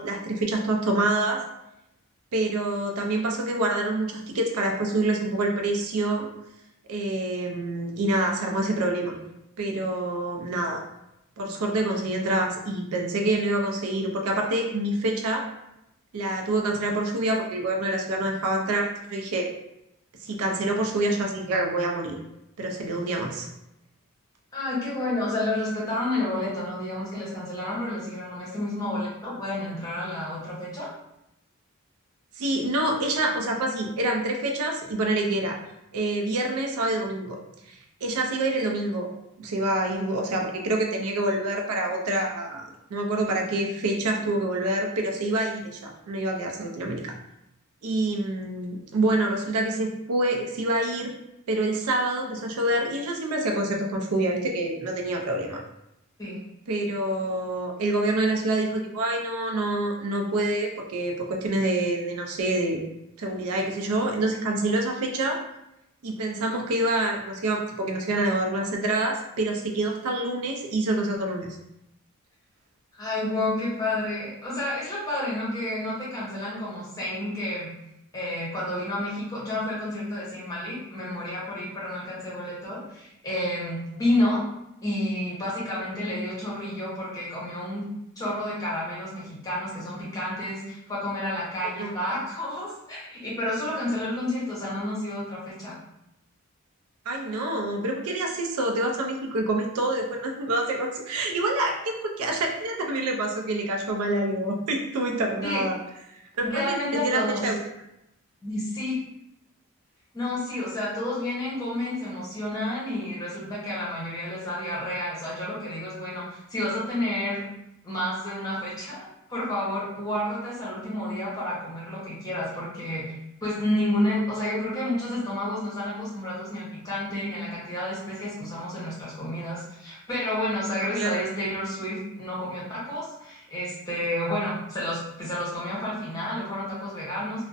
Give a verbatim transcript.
las tres fechas todas tomadas, pero también pasó que guardaron muchos tickets para después subirles un poco el precio eh, y nada, se armó ese problema. Pero nada, por suerte conseguí entradas y pensé que lo iba a conseguir, porque aparte mi fecha la tuve que cancelar por lluvia porque el gobierno de la ciudad no dejaba entrar. Yo dije, si canceló por lluvia ya significa que voy a morir, pero se quedó un día más. Ay, qué bueno, o sea, les respetaron el boleto, ¿no? Digamos que les cancelaron, pero les dijeron, con este mismo boleto pueden entrar a la otra fecha. Sí, no, ella, o sea, fue así, eran tres fechas y ponele que era eh, viernes, sábado y domingo. Ella se iba a ir el domingo, se iba a ir, o sea, porque creo que tenía que volver para otra, no me acuerdo para qué fechas tuvo que volver, pero se iba a ir ella, no iba a quedarse en Latinoamérica. Y bueno, resulta que se fue, se iba a ir, pero el sábado empezó a llover y ella siempre hacía conciertos con lluvia, viste que no tenía problema. Sí. Pero el gobierno de la ciudad dijo tipo, ay no, no, no puede, porque por cuestiones de, de no sé, de seguridad y qué sé yo, entonces canceló esa fecha y pensamos que iba, nos iba, tipo, que nos iban a devolver las entradas, pero se quedó hasta el lunes y hizo el concierto el lunes. Ay, wow, qué padre. O sea, es lo padre, ¿no? Que no te cancelan como Zayn, que eh, cuando vino a México, yo no fui al concierto de Zayn Malik, me moría por ir, pero no alcancé boleto. Eh, vino y básicamente le dio chorrillo porque comió un chorro de caramelos mexicanos que son picantes, fue a comer a la calle tacos, y pero solo canceló el concierto, o sea, no nos dio otra fecha. Ay, no, pero ¿por qué le haces eso? Te vas a México y comes todo y después no, no haces cosas. Igual a que a Argentina también le pasó que le cayó mal algo. Estuve internada. Pero realmente me la fecha de... Sí. No, sí, o sea, todos vienen, comen, se emocionan y resulta que a la mayoría les da diarrea. O sea, yo lo que digo es, bueno, si vas a tener más de una fecha, por favor, guárdate hasta el último día para comer lo que quieras, porque pues ninguna, o sea, yo creo que muchos estómagos no están acostumbrados ni al picante ni a la cantidad de especias que usamos en nuestras comidas. Pero bueno, o sea, gracias a Dios Taylor Swift no comió tacos, este, bueno, se los, se los comió para el final, fueron tacos veganos.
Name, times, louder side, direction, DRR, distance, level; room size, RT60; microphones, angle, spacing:
voice 1, 0.0-1.4 2.3-6.3 6.9-9.2 9.6-10.8 11.4-15.5 16.1-19.5 20.2-22.2 22.6-23.5 32.4-35.6 35.9-37.4 37.7-39.1 39.4-47.1 47.8-51.1 51.5-55.6 56.7-62.8 63.2-65.4 66.0-71.5 91.6-92.0 97.1-105.8 106.4-107.6 130.9-131.2, right 1 dB, 85° right, 2 dB, 0.4 m, -27 dB
voice 2, 24.5-30.9 56.2-56.4 72.9-77.7 78.1-84.4 84.8-87.8 88.2-95.8 105.4-105.6 106.4-107.4 108.4-109.0 110.1-117.4 117.8-123.1 123.4-137.5, left 1 dB, 15° left, -7 dB, 0.7 m, -30 dB
2.5 x 2.0 x 2.4 m, 0.85 s
head